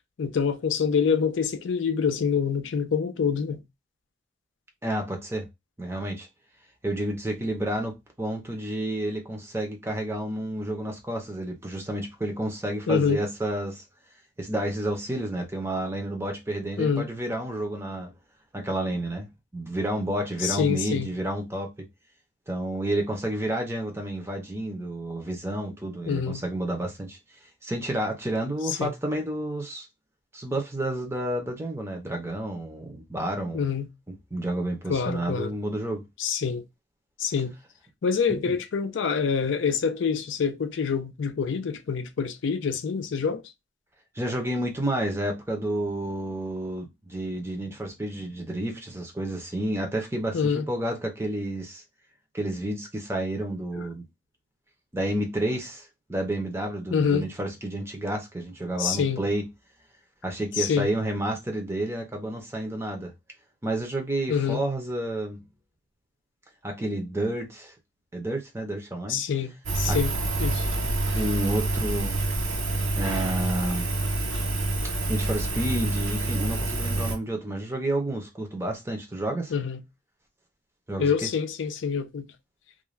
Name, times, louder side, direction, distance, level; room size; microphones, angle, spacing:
voice 1, 0.2-3.6 12.9-13.2 16.8-17.1 20.4-21.1 26.1-26.4 28.6-28.9 33.5-33.9 34.9-35.5 36.2-36.6 37.2-37.5 38.0-43.4 50.3-50.7 53.7-53.8 56.9-57.3 58.8-59.2 60.6-60.9 64.3-64.6 69.1-70.7 79.5-79.8 81.0-82.3, left 6 dB, 65° left, 0.4 m, -26 dB
voice 2, 4.8-5.5 5.8-6.3 6.8-13.8 14.4-18.1 18.5-21.9 22.5-27.2 27.6-29.9 30.3-33.6 34.1-36.0 38.3-38.5 44.1-51.8 52.3-54.0 54.9-59.4 60.2-63.1 63.6-65.4 66.6-67.7 68.1-69.2 69.9-70.0 71.1-72.2 73.0-73.9 74.8-79.5 80.9-81.1, right 1 dB, 15° right, 0.6 m, -30 dB
Engine, 69.7-77.2, right 2 dB, 70° right, 0.8 m, -27 dB
2.5 x 2.2 x 3.1 m
head